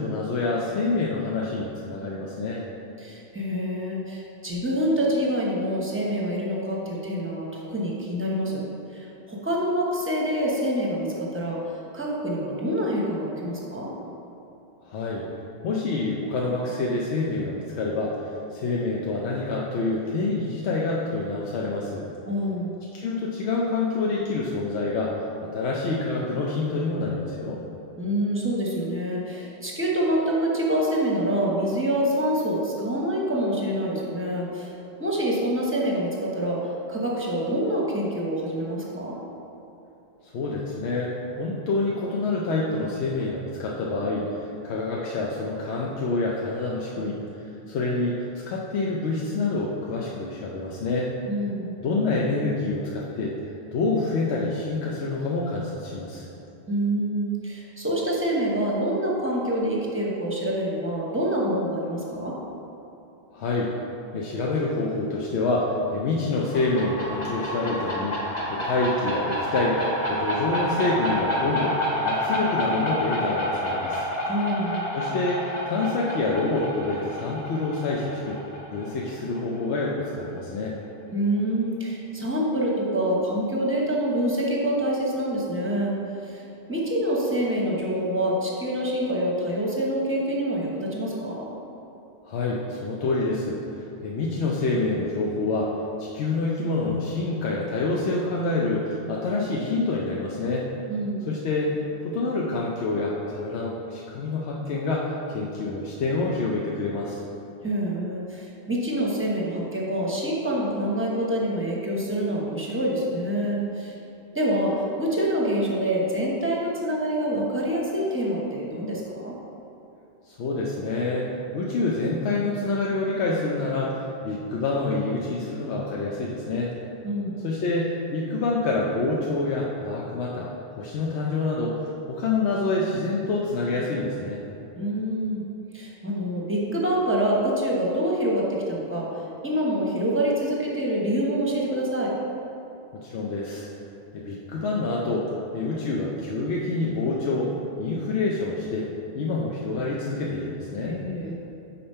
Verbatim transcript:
謎や生命の話につながりますね。へえ、自分たち以外にも生命はいるのかっていうテーマが特に気になります。他の惑星で生命が見つかったら、科学にはどんな変化が起きますか？はい。もし他の惑星で生命が見つかれば、生命とは何かという定義自体が問い直されます。うん。地球と違う環境で生きる存在が新しい科学のヒントにもなりますよ。うーん、そうですよね。地球と全く違う生命なら、水や酸素を使わないかもしれないですよね。もしそんな生命が見つかったら、科学者はどんな研究を始めますか？そうですね。本当に異なるタイプの生命が見つかった場合、科学者はその環境や体の仕組み、それに使っている物質などを詳しく調べますね。うん。どんなエネルギーを使ってどう増えたり進化するのかも観察します。うーん、そうした生命がどんな環境で生きているかを調べるには、どんな方法がありますか？はい。え調べる方法としては、え未知の生命の環境を調べるために、え大気や液体、え土壌の成分や温度、圧力などのデータを集めます。うん。そして探査機やロボットでサンプルを採取して分析する方法がよく使われますね。うーん、サンプルとか環境データの分析が大切なんですね。未知の生命の情報は地球の進化や多様性の研究にも役立ちますか？はい、その通りです。え未知の生命の情報は地球の生き物の進化や多様性を考える新しいヒントになりますね。うん。そして異なる環境や体の仕組みの発見が研究の視点を広げてくれます。へえ、未知の生命の発見が進化の考え方にも影響するのは面白いですね。では、宇宙の現象で全体のつながりが分かりやすいテーマって何ですか？そうですね。宇宙全体のつながりを理解するなら、ビッグバンを入り口にするのが分かりやすいですね。うん。そして、ビッグバンから膨張やダークマター、星の誕生など、他の謎へ自然とつなげやすいんですね。うーん、あのビッグバンから宇宙がどう広がってきたのか、今も広がり続けている理由も教えてください。もちろんです。えビッグバンの後、え宇宙が急激に膨張、インフレーションして、今も広がり続けているんですね。へえ。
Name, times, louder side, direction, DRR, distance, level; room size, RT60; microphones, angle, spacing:
voice 1, 0.0-2.6 14.8-15.3 15.6-22.1 22.9-27.6 40.2-47.2 47.7-51.1 51.8-53.4 53.7-56.3 63.3-63.7 64.1-71.8 72.0-74.1 74.9-78.4 78.7-80.7 92.2-100.7 101.3-107.2 120.3-121.3 121.5-126.7 127.4-134.4 142.9-143.7 144.1-147.5 147.8-148.9 149.1-151.0, left 3 dB, 85° left, -3 dB, 0.9 m, -27 dB
voice 2, 3.0-8.6 8.9-11.1 11.3-13.9 22.3-22.7 28.0-34.7 35.0-36.6 36.9-39.1 51.3-51.7 56.7-62.3 74.3-74.8 81.1-85.9 86.2-86.4 86.7-91.5 100.9-101.3 107.6-113.9 114.3-119.3 127.0-127.4 134.8-135.4 135.7-139.1 139.4-142.1 150.9-151.3, equal, 15° right, -4 dB, 0.9 m, -26 dB
sound 1, 66.3-79.7, left 1 dB, 40° left, 1.3 m, -29 dB
5.1 x 4.3 x 5.4 m, 2.9 s
omnidirectional pair, 1.1 m